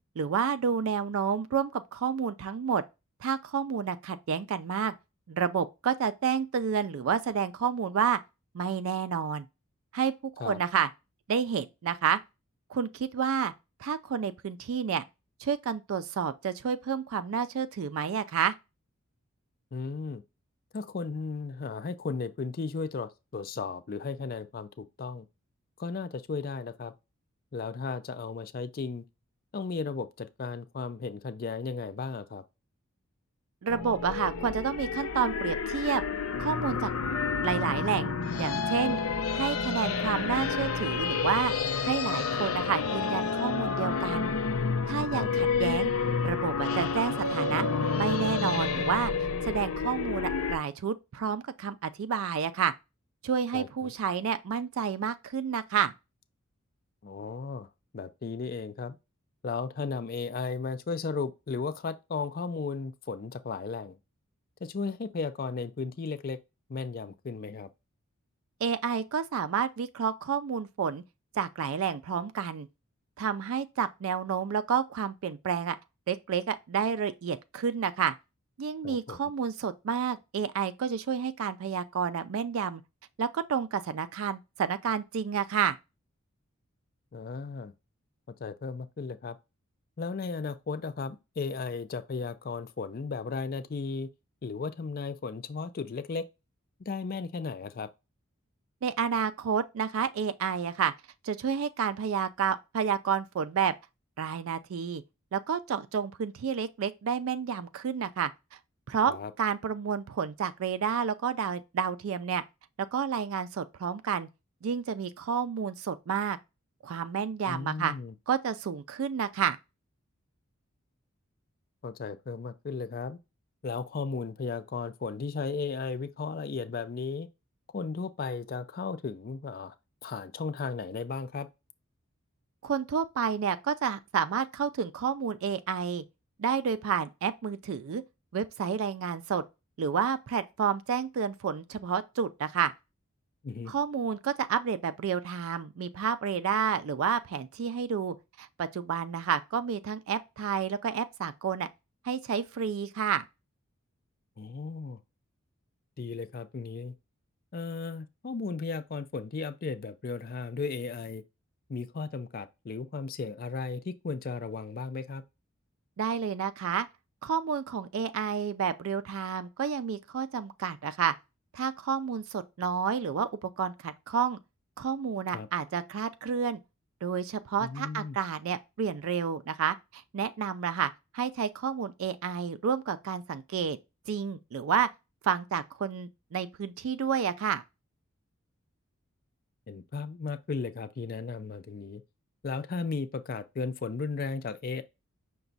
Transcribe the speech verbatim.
หรือว่าดูแนวโน้มร่วมกับข้อมูลทั้งหมดถ้าข้อมูลน่ะขัดแย้งกันมากระบบก็จะแจ้งเตือนหรือว่าแสดงข้อมูลว่าไม่แน่นอนให้ผู้ครับ คนนะคะได้เห็นนะคะคุณคิดว่าถ้าคนในพื้นที่เนี่ยช่วยกันตรวจสอบจะช่วยเพิ่มความน่าเชื่อถือไหมอะคะ อืมถ้าคนหาให้คนในพื้นที่ช่วยตรวจตรวจสอบหรือให้คะแนนความถูกต้องก็น่าจะช่วยได้นะครับแล้วถ้าจะเอามาใช้จริงต้องมีระบบจัดการความเห็นขัดแย้งยังไงบ้างอะครับระบบอะค่ะควรจะต้องมีขั้นตอนเปรียบเทียบข้อมูลจากหลายๆแหล่งอย่างเช่นให้คะแนนความน่าเชื่อถือหรือว่าให้หลายคนนะคะยืนยันข้อมูลเดียวกันถ้ายังขัดแย้งระบบอะจะแจ้งสถานะไม่แน่นอนหรือว่าแสดงข้อมูลอะหลายชุดพร้อมกับคำอธิบายอะค่ะช่วยให้ผู้ครับใช้เนี่ยมั่นใจมากขึ้นนะคะ อ๋อแบบนี้นี่เองครับแล้วถ้านำเอไอมาช่วยสรุปหรือว่าคัดกรองข้อมูลฝนจากหลายแหล่งจะช่วยให้พยากรณ์ในพื้นที่เล็กๆแม่นยำขึ้นไหมครับเอ ไอ ก็สามารถวิเคราะห์ข้อมูลฝนจากหลายแหล่งพร้อมกัน ทำให้จับแนวโน้มแล้วก็ความเปลี่ยนแปลงอะเล็กๆอะได้ละเอียดขึ้นนะคะ ยิ่งมีครับผม ข้อมูลสดมาก เอ ไอ ก็จะช่วยให้การพยากรณ์อะแม่นยำแล้วก็ตรงกับสถานการณ์สถานการณ์จริงอะค่ะ อาเข้าใจเพิ่มมากขึ้นเลยครับแล้วในอนาคตนะครับเอไอจะพยากรณ์ฝนแบบรายนาทีหรือว่าทำนายฝนเฉพาะจุดเล็กๆได้แม่นแค่ไหนอะครับในอนาคตนะคะ เอ ไอ อะค่ะจะช่วยให้การพยากะพยากรณ์ฝนแบบรายนาทีแล้วก็เจาะจงพื้นที่เล็กๆได้แม่นยำขึ้นนะคะเพราะครับการประมวลผลจากเรดาร์แล้วก็ดาวดาวเทียมเนี่ยแล้วก็รายงานสดพร้อมกันยิ่งจะมีข้อมูลสดมากความแม่นอืยำอะค่ะมก็จะสูงขึ้นนะคะ เข้าใจเพิ่มมากขึ้นเลยครับแล้วข้อมูลพยากรณ์ฝนที่ใช้ เอ ไอ วิเคราะห์ละเอียดแบบนี้คนทั่วไปจะเข้าถึงอ่าผ่านช่องทางไหนได้บ้างครับคนทั่วไปเนี่ยก็จะสามารถเข้าถึงข้อมูล เอ ไอ ได้โดยผ่านแอปมือถือเว็บไซต์รายงานสดหรือว่าแพลตฟอร์มแจ้งเตือนฝนเฉพาะจุดนะคะอือฮึข้อมูลก็จะอัปเดตแบบเรียลไทม์มีภาพเรดาร์หรือว่าแผนที่ให้ดูปัจจุบันนะคะก็มีทั้งแอปไทยแล้วก็แอปสากลอ่ะให้ใช้ฟรีค่ะ อ๋อ ดีเลยครับตรงนี้เอ่อข้อมูลพยากรณ์ฝนที่อัปเดตแบบเรียลไทม์ด้วยเอไอมีข้อจำกัดหรือความเสี่ยงอะไรที่ควรจะระวังบ้างไหมครับได้เลยนะคะข้อมูลของ เอ ไอ แบบเรียลไทม์ก็ยังมีข้อจำกัดอะค่ะถ้าข้อมูลสดน้อยหรือว่าอุปกรณ์ขัดข้องข้อมูลอะอาจครับจะคลาดเคลื่อนโดยเฉพาะอืถ้าอากามศเนี่ยเปลี่ยนเร็วนะคะแนะนำนะคะให้ใช้ข้อมูล เอ ไอ ร่วมกับการสังเกตจริงหรือว่าฟังจากคนในพื้นที่ด้วยอะค่ะ เห็นภาพมากขึ้นเลยครับที่แนะนำมาตรงนี้แล้วถ้ามีประกาศเตือนฝนรุนแรงจากเอ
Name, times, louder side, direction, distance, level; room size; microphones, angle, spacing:
voice 1, 0.2-2.8 3.2-4.9 5.3-8.2 8.5-9.5 9.9-10.1 10.4-10.9 11.3-12.2 12.7-13.5 13.8-15.0 15.4-18.5 33.6-36.0 36.4-36.9 37.4-39.0 39.3-41.5 41.8-44.3 44.9-45.9 46.2-47.7 48.0-49.1 49.4-52.7 53.2-55.9 68.6-71.0 71.4-72.7 73.2-75.7 76.1-78.1 78.6-82.8 83.2-85.8 98.8-100.9 101.2-103.7 104.2-105.0 105.3-108.3 108.9-112.4 112.9-114.3 114.6-116.4 116.8-117.9 118.3-119.6 132.6-136.0 136.4-138.0 138.3-139.4 139.8-142.7 143.7-151.7 152.0-153.2 166.0-166.9 167.2-171.1 171.5-174.4 174.8-176.6 177.0-183.8 184.1-184.9 185.2-187.6, right 7 dB, 75° right, 0.4 m, -30 dB
voice 2, 19.7-20.2 20.7-25.3 25.8-26.9 27.5-29.0 29.5-32.4 45.1-45.6 53.5-53.9 57.0-57.7 57.9-59.0 59.4-64.0 64.6-66.4 66.7-67.7 78.8-79.2 87.1-87.7 88.4-89.4 90.0-94.1 94.4-96.2 96.8-97.9 109.1-109.3 117.5-118.1 121.8-123.2 123.6-127.3 127.7-129.7 130.0-131.5 143.4-143.7 154.4-155.0 156.0-156.9 157.5-161.2 161.7-165.2 175.3-175.5 177.6-178.2 189.7-192.0 192.4-194.8, left 4 dB, 45° left, 0.4 m, -35 dB
sound 1, 33.7-50.6, left 5 dB, 85° left, 0.6 m, -29 dB
5.9 x 2.3 x 3.9 m
head